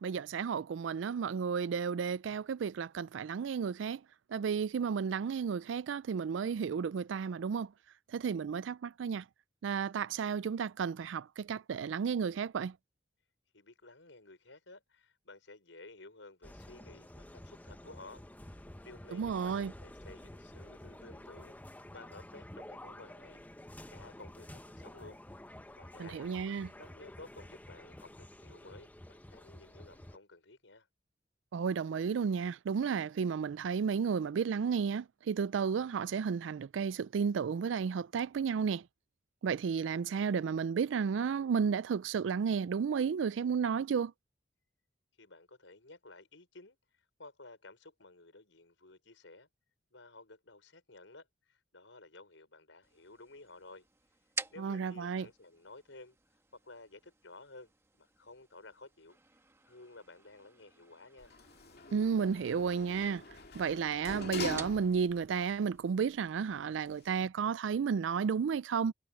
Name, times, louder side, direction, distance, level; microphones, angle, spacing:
voice 1, 0.0-4.0 4.3-7.7 8.1-9.2 9.6-12.7 19.1-19.7 26.0-26.7 31.5-38.8 39.4-44.1 54.6-55.3 61.9-63.2 63.5-68.9, right 6 dB, 80° right, 0.4 m, -32 dB
voice 2, 13.5-23.4 23.9-25.2 25.8-26.3 26.8-30.9 45.2-49.5 49.9-53.9 54.5-56.2 56.5-57.7 58.0-59.2 59.6-61.3, left 2 dB, 85° left, 5.6 m, -54 dB
sound 1, 16.4-30.2, left 1 dB, 10° left, 0.8 m, -50 dB
sound 2, 52.8-67.2, right 3 dB, 15° right, 1.4 m, -51 dB
Sliding door, 61.2-65.3 65.8-65.9, left 4 dB, 55° left, 2.5 m, -44 dB
head